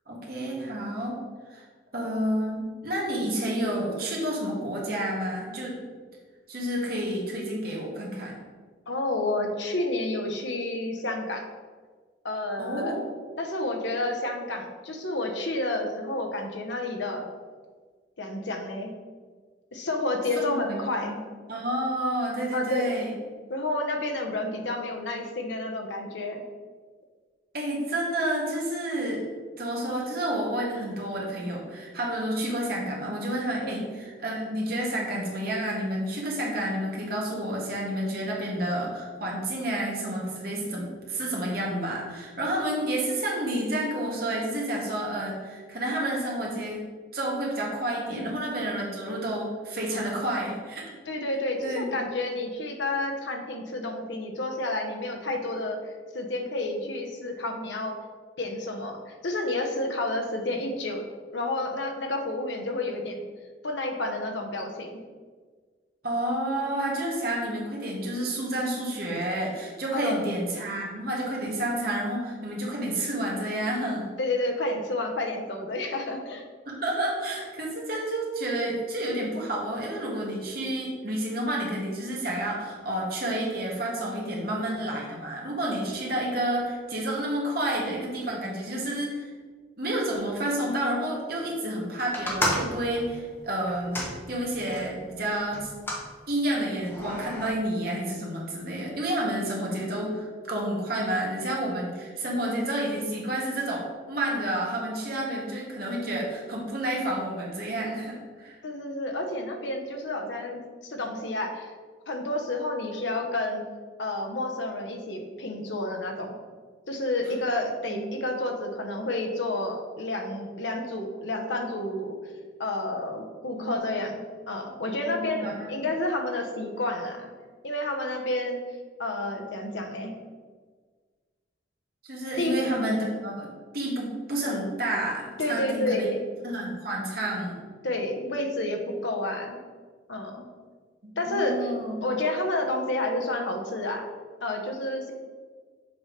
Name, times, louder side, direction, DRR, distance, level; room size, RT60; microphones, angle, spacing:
voice 1, 0.1-1.2 1.5-1.6 1.9-5.8 6.5-8.3 12.6-13.0 20.3-21.2 21.5-23.1 27.5-29.2 29.6-50.8 51.6-52.0 66.0-74.1 76.6-89.3 89.8-94.0 94.3-95.7 96.3-108.6 117.9-118.1 123.5-123.9 125.1-125.7 132.0-136.1 136.4-137.6 141.0-141.9, right 1 dB, 55° right, -3 dB, 1.5 m, -30 dB
voice 2, 8.9-11.4 12.2-13.0 13.4-17.3 18.2-18.9 19.7-21.2 22.5-22.9 23.5-26.4 33.6-33.9 48.1-48.3 51.1-58.0 58.4-61.0 61.3-63.2 63.6-65.0 69.9-70.2 74.2-76.4 84.2-84.5 108.6-111.7 112.1-113.6 114.0-116.3 116.9-122.2 122.6-124.2 124.5-127.3 127.6-128.6 129.0-130.1 132.4-132.6 135.4-136.2 137.8-139.6 140.1-140.4 141.2-141.7 142.0-144.0 144.4-145.1, left 2 dB, 80° left, 3 dB, 0.9 m, -30 dB
sound 1, 92.1-94.9 95.5-96.1 96.9-97.5, equal, 10° left, 0.9 m, -32 dB
7.1 x 3.3 x 5.0 m, 1.5 s
head